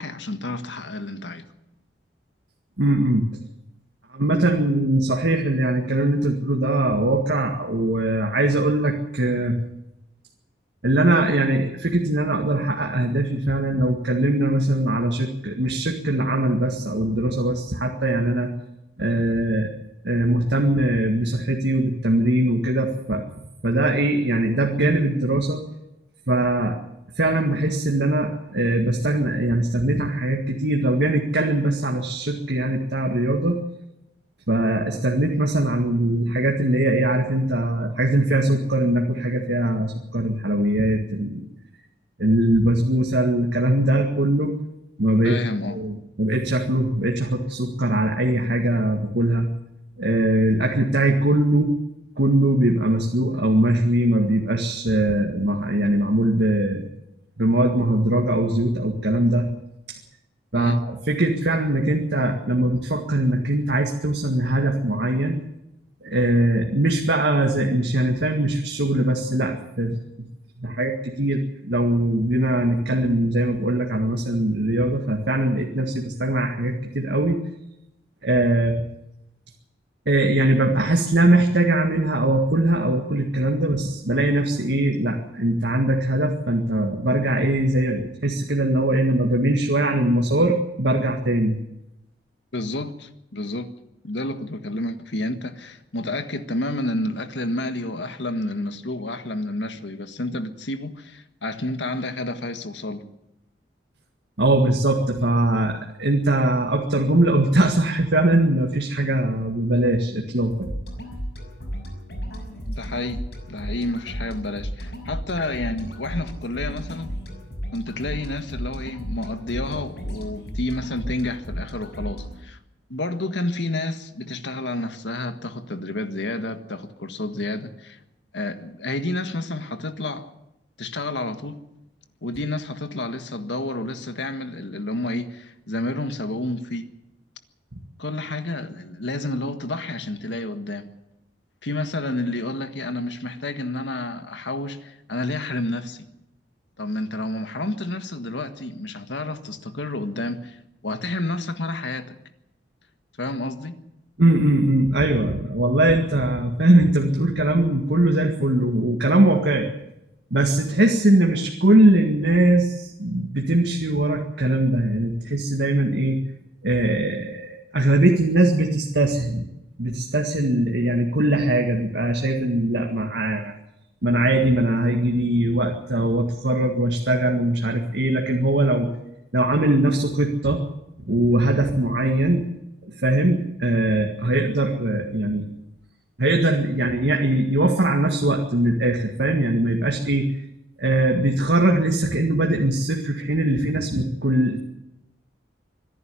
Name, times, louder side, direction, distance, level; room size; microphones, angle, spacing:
voice 1, 0.0-1.5 45.2-45.8 60.5-60.8 92.5-93.7 94.0-103.1 112.7-113.2 113.5-117.1 117.7-122.6 122.9-128.0 128.3-130.3 130.8-131.6 132.2-136.9 138.0-140.9 141.6-146.1 146.8-152.2 153.2-153.8, left 2 dB, 90° left, 1.7 m, -30 dB
voice 2, 2.8-3.3 4.1-9.6 10.8-18.5 19.0-19.7 20.0-23.2 23.6-25.6 26.3-26.8 27.2-33.6 34.5-41.4 42.2-44.5 45.0-45.4 45.7-49.5 50.0-51.7 52.2-56.9 57.4-59.5 59.9-60.0 60.5-65.4 66.0-70.3 70.6-77.4 78.2-78.8 80.1-91.6 104.4-110.7 154.2-159.7 160.3-166.2 166.6-169.5 169.8-173.5 174.0-178.9 179.3-180.6 181.1-182.5 182.8-185.4 186.2-190.3 190.8-194.6, right 1 dB, 80° right, 1.8 m, -21 dB
sound 1, 110.4-122.4, equal, 65° left, 6.3 m, -34 dB
24.5 x 11.0 x 9.7 m
head